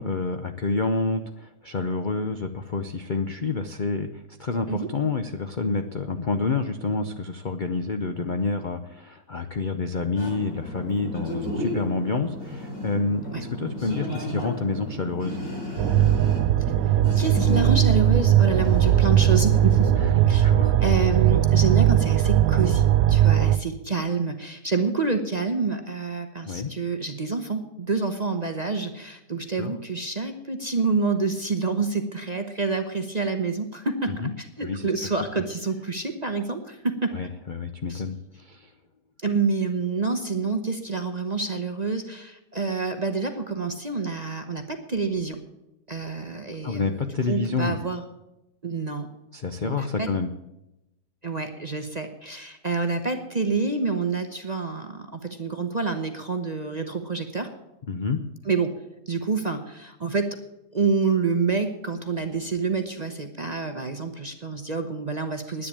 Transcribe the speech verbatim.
heu, accueillante, chaleureuse, parfois aussi feng shui, bah, c'est c'est très Mmh mh. important et ces personnes mettent un point d'honneur justement à ce que ce soit organisé de de manière à à accueillir des amis et de la famille dans dans une superbe ambiance. Hem, Ouais. est-ce que toi tu peux me dire qu'est-ce qui rend ta maison chaleureuse? Qu'est-ce qui la rend chaleureuse? Oh là là, mon Dieu, plein de choses. Hem, j'aime bien quand c'est assez cosy, tu vois? Assez calme. J'aime beaucoup le calme, heu, parce Ouais, que j'ai des enfants, deux enfants en bas âge, donc je t'avoue d'accord. que chaque petit moment de silence est très, très apprécié à la maison. Mmh. Oui, c'est Le sûr, c'est soir quand sûr. ils sont couchés, par exemple. Ouais, ouais, ouais, tu m'étonnes. Mais, hem, non, sinon, qu'est-ce qui la rend vraiment chaleureuse? Heu, bah, déjà pour commencer, on a on n'a pas de télévision, heu Ah, vous et n'avez pas heu, de du coup, on peut pas télévision? avoir non, C'est assez on n'a rare ça pas quand même. ouais, je sais. Heu, on n'a pas de télé, mais on a, tu vois, un en fait, une grande toile, un écran de rétroprojecteur. Mmh. Mais bon, du coup, enfin, en fait, on le met quand on a décidé de le mettre, tu vois? C'est pas, heu, par exemple, je sais pas, on se dit: «Oh bon, bah, là, on va se poser sur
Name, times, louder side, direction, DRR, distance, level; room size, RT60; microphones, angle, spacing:
voice 1, 0.0-15.4 20.0-20.8 26.5-26.7 29.6-29.7 34.1-34.3 34.6-34.9 37.1-38.7 46.6-47.7 49.3-50.3 57.9-58.2, left 4 dB, 55° left, 7 dB, 0.5 m, -28 dB
sound 1, 10.2-19.9, left 1 dB, 85° left, 6.0 m, -34 dB
sound 2, 15.8-23.6, right 11 dB, 90° right, 1.3 m, -19 dB
voice 2, 17.1-20.5 20.8-37.1 37.9-38.0 39.2-45.4 45.9-48.0 48.6-49.1 49.6-50.1 51.2-57.5 58.4-60.4 60.7-65.7, right 4 dB, 35° right, 6 dB, 0.8 m, -28 dB
10.5 x 9.9 x 8.4 m, 0.93 s
omnidirectional pair, 1.9 m